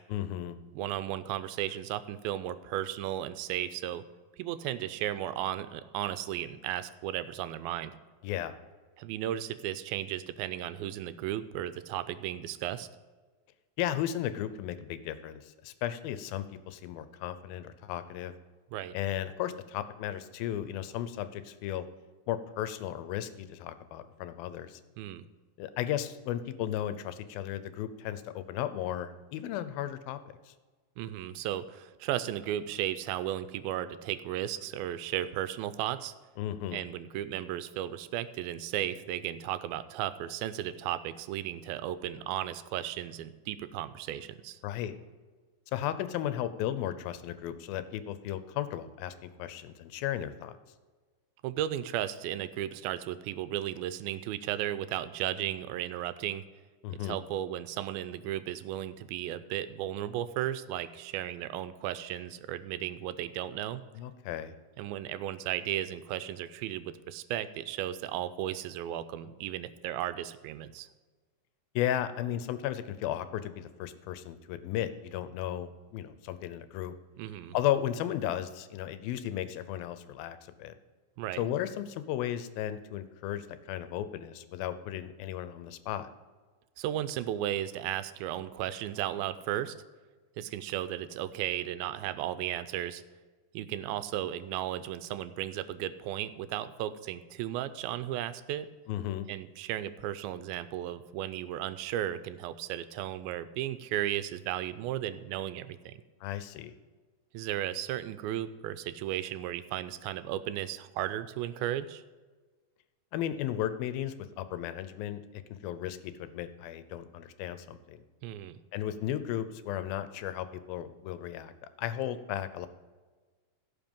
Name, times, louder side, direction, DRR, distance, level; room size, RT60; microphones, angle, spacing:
voice 1, 0.1-0.6 8.2-8.5 13.8-18.3 18.9-21.9 22.3-24.8 25.6-30.2 30.5-30.6 36.4-36.8 44.6-45.0 45.7-50.6 56.8-57.2 64.0-64.5 71.8-77.0 77.5-80.7 81.4-86.1 98.9-99.3 106.2-106.7 113.1-118.0 118.7-122.7, left 11 dB, 85° left, 12 dB, 2.5 m, -35 dB
voice 2, 0.7-4.0 4.4-8.0 9.0-12.9 18.7-19.0 25.0-25.3 31.0-36.1 36.7-44.6 51.4-56.4 57.0-63.8 64.8-70.9 77.2-77.6 81.2-81.4 86.8-89.7 90.4-93.0 93.5-98.7 99.3-106.0 107.3-112.0 118.2-118.6, right 12 dB, 90° right, 13 dB, 2.4 m, -35 dB
16.5 x 5.7 x 5.3 m, 1.4 s
omnidirectional pair, 4.2 m